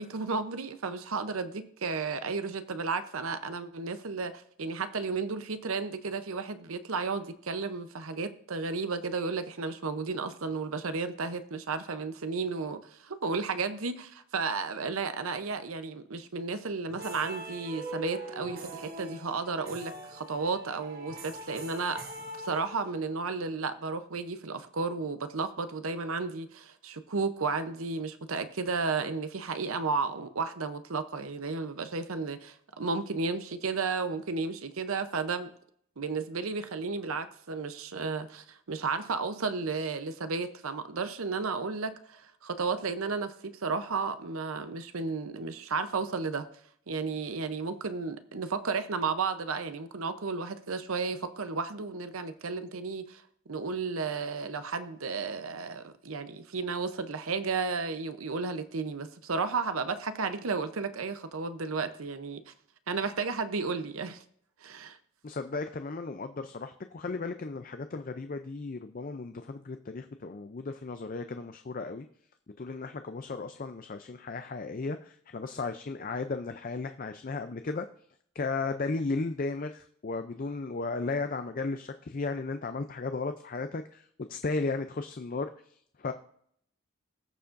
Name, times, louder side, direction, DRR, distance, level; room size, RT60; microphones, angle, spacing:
voice 1, 0.0-22.0 22.4-35.5 36.0-46.5 46.9-53.2 53.5-62.5 62.9-64.2 64.6-65.0, right 4 dB, 75° right, 10 dB, 0.8 m, -33 dB
sound 1, 16.9-23.2, right 2 dB, 45° right, 1.5 m, -42 dB
voice 2, 65.2-72.1 72.6-77.9 78.4-86.1, left 3 dB, 40° left, 8 dB, 0.4 m, -35 dB
19.5 x 7.1 x 2.6 m, 0.66 s
head